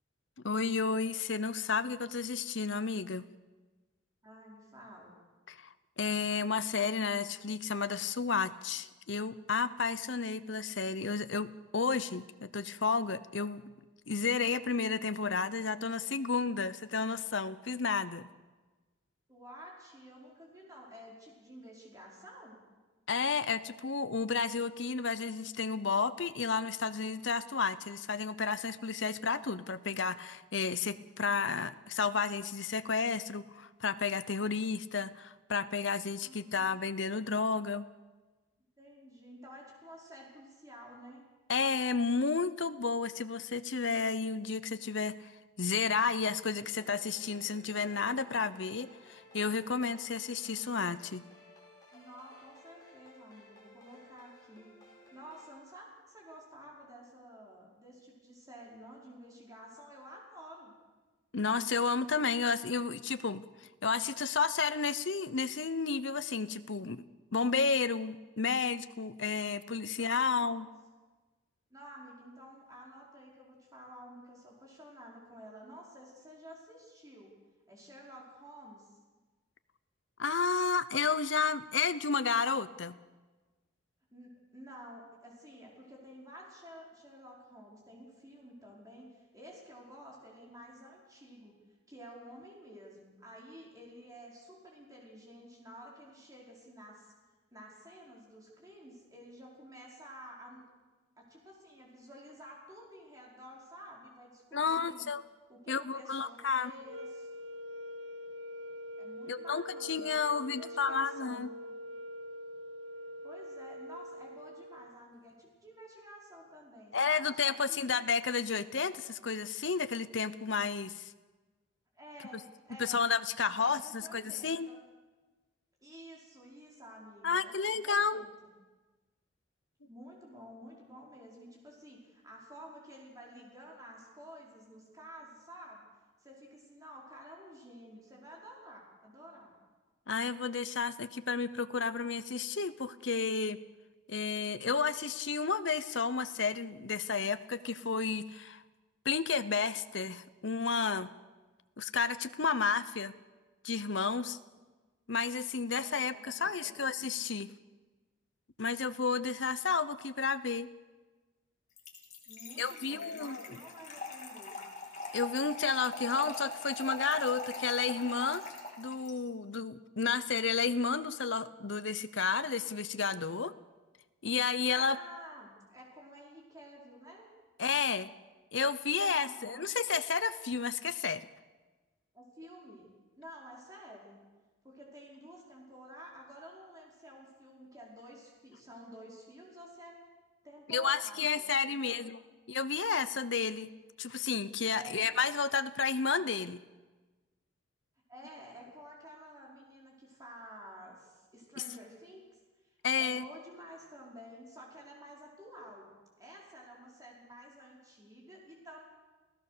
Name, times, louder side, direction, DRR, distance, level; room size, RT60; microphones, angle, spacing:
voice 1, 0.4-3.3 5.5-13.6 14.1-18.3 23.1-37.9 41.5-45.2 45.6-51.2 61.3-63.4 63.8-67.0 67.3-70.7 80.2-82.9 104.5-105.2 105.7-106.7 109.3-111.5 116.9-121.1 122.8-124.7 127.2-128.2 140.1-143.6 144.1-148.6 149.0-151.1 151.8-153.1 153.6-154.4 155.1-157.5 158.6-160.7 162.6-163.6 165.1-168.4 168.8-173.5 174.2-175.0 177.6-178.1 178.5-181.3 190.7-192.2 192.5-193.7 194.0-196.6 202.8-203.2, left 5 dB, 70° left, 14 dB, 0.8 m, -32 dB
voice 2, 4.2-5.1 19.3-22.6 36.2-36.8 38.8-41.2 51.9-54.7 55.1-60.7 69.9-70.7 71.7-77.4 77.7-78.9 84.1-91.6 91.9-97.1 97.5-100.7 101.2-105.1 105.5-107.3 109.0-111.5 113.2-117.8 121.9-123.1 123.5-124.8 125.8-128.3 129.8-135.9 136.2-139.5 155.8-157.0 162.3-164.6 174.7-177.3 179.2-179.7 182.1-182.9 183.2-184.2 184.6-189.9 190.4-192.0 194.6-195.0 198.1-208.8, equal, 15° right, -2 dB, 5.0 m, -51 dB
sound 1, 46.3-55.5, left 1 dB, 20° left, 5.0 m, -58 dB
sound 2, 106.8-115.0, equal, 65° right, 1.0 m, -44 dB
Trickle dribble / Fill (with liquid), 161.8-169.1, left 2 dB, 35° left, 3.0 m, -42 dB
29.0 x 17.0 x 6.8 m, 1.2 s
head